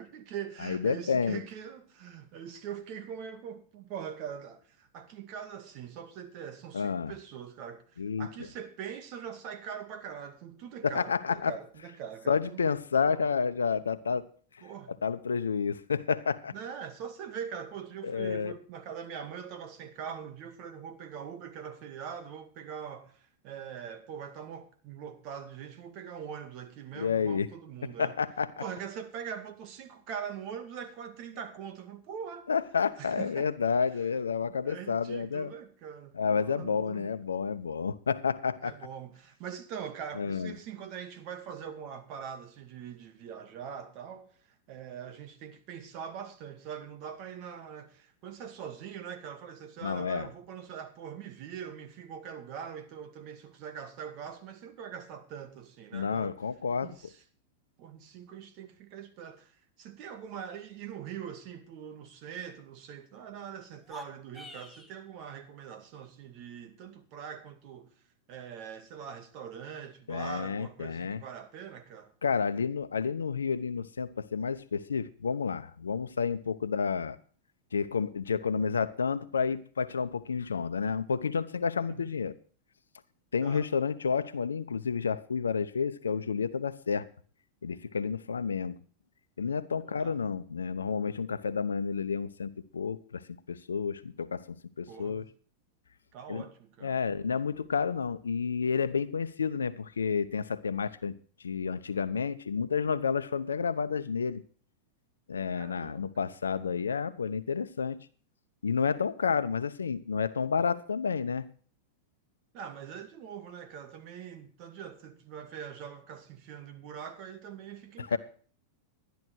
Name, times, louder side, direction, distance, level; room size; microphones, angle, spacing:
voice 1, 0.0-12.6 13.1-13.2 14.6-14.9 16.5-28.1 28.6-32.5 33.0-33.5 34.4-37.1 38.6-44.4 44.7-56.4 56.8-57.2 57.8-67.9 68.3-72.1 81.9-82.1 83.4-83.7 89.9-90.2 94.9-95.3 96.1-96.9 105.5-106.1 112.5-118.2, right 8 dB, 50° right, 2.1 m, -43 dB
voice 2, 0.6-1.4 6.7-7.1 8.0-8.3 10.8-11.6 12.3-14.3 14.9-16.5 18.0-18.5 26.9-27.5 28.0-28.6 32.5-35.5 36.1-38.7 40.2-40.6 49.8-50.3 55.9-56.9 70.1-71.2 72.2-77.2 77.7-82.3 83.3-87.1 87.6-88.8 89.4-95.2 96.3-96.4 96.8-101.1 101.4-104.4 105.3-108.0 108.6-111.5 118.0-118.2, left 6 dB, 90° left, 0.9 m, -30 dB
sound 1, 63.8-64.9, left 1 dB, 5° left, 2.1 m, -46 dB
12.5 x 10.5 x 4.6 m
hypercardioid pair, 100°, 0 cm